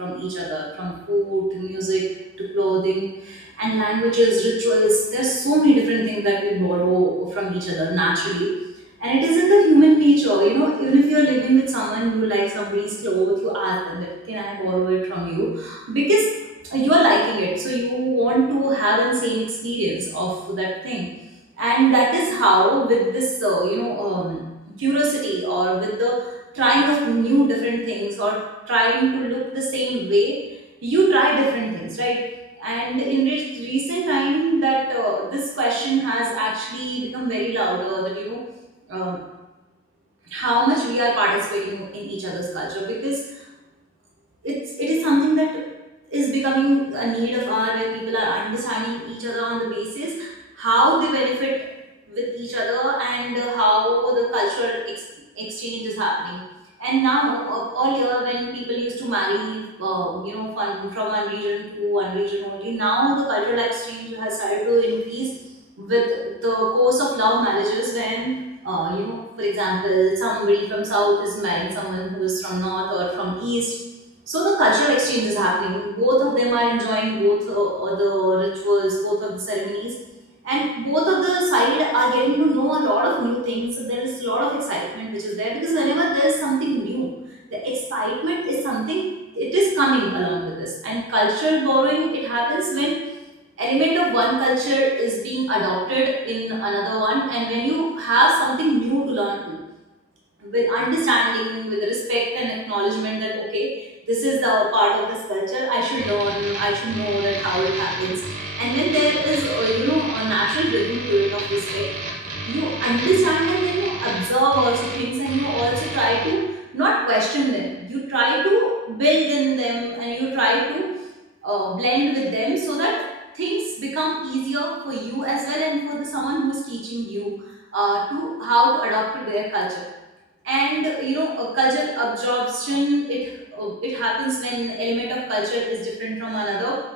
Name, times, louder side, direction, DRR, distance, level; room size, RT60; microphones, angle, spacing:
voice 1, 0.0-2.0 2.4-8.5 9.0-16.3 16.7-21.1 21.6-24.4 24.8-30.4 30.8-32.2 32.6-38.4 38.9-39.2 40.3-43.4 44.4-45.5 46.1-51.6 52.1-55.0 55.3-56.4 56.8-65.3 65.8-68.4 68.6-73.7 74.3-79.9 80.4-87.1 87.5-89.1 89.3-93.0 93.6-99.6 100.4-108.2 108.6-111.9 112.5-120.9 121.4-123.0 123.3-127.3 127.7-129.8 130.4-136.8, right 1 dB, 80° right, -3 dB, 0.7 m, -22 dB
sound 1, 106.0-116.3, right 2 dB, 40° right, 0.6 m, -31 dB
5.4 x 2.3 x 2.5 m, 1.0 s
head